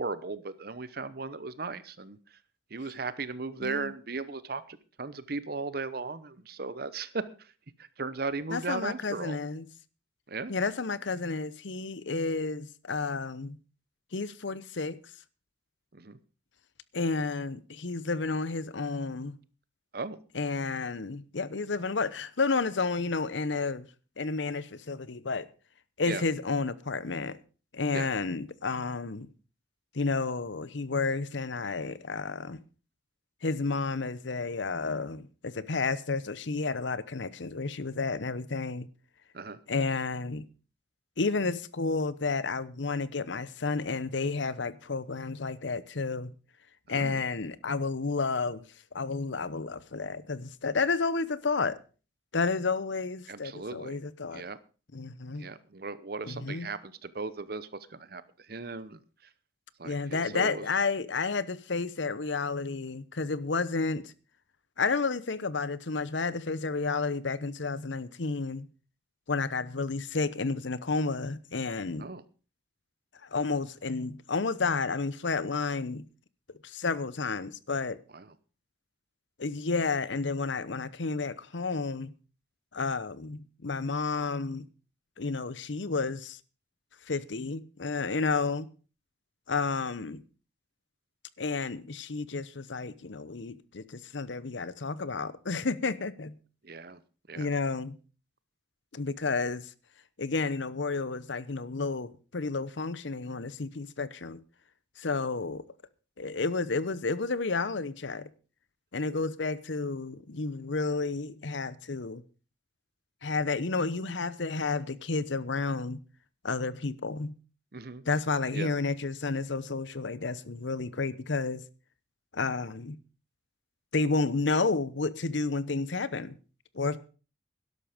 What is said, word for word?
horrible, but then we found one that was nice, and he was happy to move there and be able to talk to tons of people all day long. And so that's, turns out he moved That's how out my after cousin all. is. Yeah. Yeah, that's how my cousin is. He is, um, he's forty-six hmm and he's living on his own. Oh, And yep, he's living but living on his own, you know, in a in a managed facility, but it's yeah. his own apartment. Yeah. And um, you know, he works and I uh his mom is a uh is a pastor, so she had a lot of connections where she was at and everything. Uh-huh. And even the school that I want to get my son in, they have like programs like that too. Uh-huh. And I would love, I will, I would love for that because that, that is always a thought. That is always, that is Absolutely. always a thought. Yeah. hmm Yeah. What if, what if something hmm happens to both of us? What's going to happen to him? It's like, Yeah, that so, that I I had to face that reality because it wasn't. I didn't really think about it too much, but I had to face that reality back in two thousand nineteen when I got really sick and was in a coma and oh, almost and almost died. I mean, flatline several times, but wow. yeah. And then when I when I came back home, um, my mom, you know, she was fifty, uh, you know, um, and she just was like, you know, we this is something we got to talk about, Yeah. you Yeah. know, because again, you know, Royal was like, you know, low, pretty low functioning on the C P spectrum. So it was, it was, it was a reality check. And it goes back to you really have to have that, you know, you have to have the kids around other people. hmm That's why like Yeah. hearing that your son is so social, like that's really great because um they won't know what to do when things happen or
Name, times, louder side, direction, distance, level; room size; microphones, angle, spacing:
voice 1, 0.0-2.2 2.7-7.3 7.8-9.4 10.3-10.5 15.9-16.2 19.9-20.2 26.1-26.2 27.9-28.1 39.3-39.6 46.9-47.2 53.3-54.0 54.3-54.6 55.4-59.0 59.8-60.7 72.0-72.2 78.1-78.2 96.6-97.0 97.3-97.5 117.7-118.0 118.5-118.7, right 3 dB, 55° right, 0.9 m, -37 dB
voice 2, 3.6-3.9 8.5-9.7 10.5-13.6 14.1-15.0 16.9-19.4 20.3-23.9 24.2-25.5 26.0-27.4 27.7-29.3 29.9-32.6 33.4-38.9 39.7-40.5 41.2-46.3 46.9-48.6 48.9-51.8 52.3-54.4 54.9-55.5 56.2-56.7 59.8-64.1 64.8-68.7 69.3-72.1 73.2-76.1 76.6-78.0 79.4-82.1 82.7-84.7 85.2-86.4 87.1-88.7 89.5-90.2 91.4-96.4 97.3-98.0 98.9-99.7 100.2-104.4 105.0-105.6 106.2-108.3 108.9-112.2 113.2-116.0 116.4-117.4 118.0-121.6 122.3-123.0 123.9-126.4 126.7-127.0, left 4 dB, 75° left, 0.8 m, -31 dB
12.0 x 11.5 x 5.1 m
head